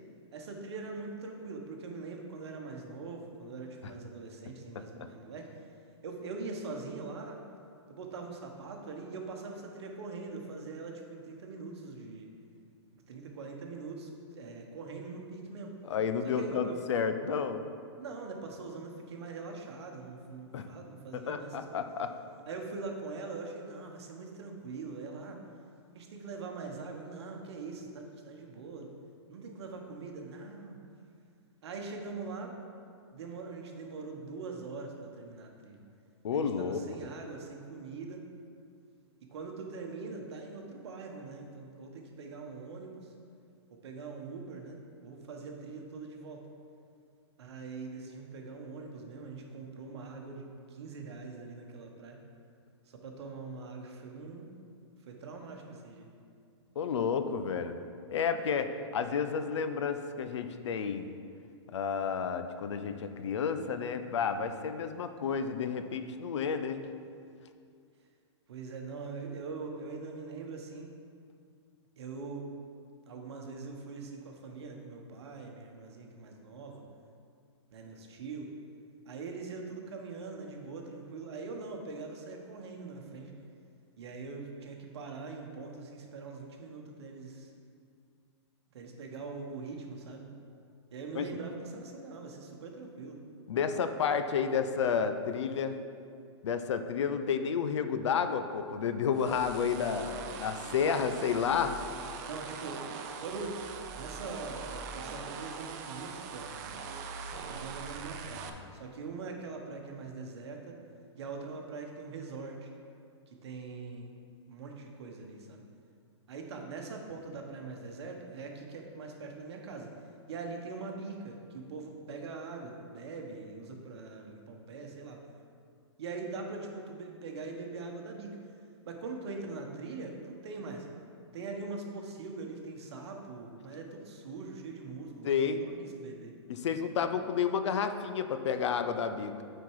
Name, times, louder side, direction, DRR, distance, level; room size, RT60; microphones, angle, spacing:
voice 1, 0.3-5.6 6.0-7.4 7.9-12.3 13.1-15.7 16.2-16.8 18.0-21.8 22.5-25.4 25.9-28.9 29.3-30.8 31.6-32.5 33.1-35.8 36.3-38.2 39.3-43.1 43.7-46.4 47.4-52.2 52.9-54.5 55.1-56.1 68.5-70.9 72.0-72.5 73.1-76.8 77.7-78.5 79.0-83.3 84.0-87.5 88.7-90.3 90.9-93.2 100.8-101.0 102.2-102.8 103.2-103.6 103.9-106.8 107.5-110.8 111.2-112.7 113.3-114.1 114.5-115.6 116.3-119.9 120.3-125.2 126.0-128.4 128.8-130.9 131.3-136.3, right 4 dB, 65° right, 2 dB, 1.2 m, -42 dB
voice 2, 15.8-17.6 20.5-20.7 21.1-22.1 36.2-36.8 56.8-57.8 58.1-61.1 61.7-66.9 91.1-91.4 93.5-95.8 96.4-101.8 135.2-135.6 136.5-139.4, left 6 dB, 75° left, 9 dB, 0.6 m, -31 dB
sound 1, 99.1-108.5, right 5 dB, 35° right, 0.5 m, -42 dB
8.1 x 4.5 x 4.8 m, 2.3 s
hypercardioid pair, 150°, 15 cm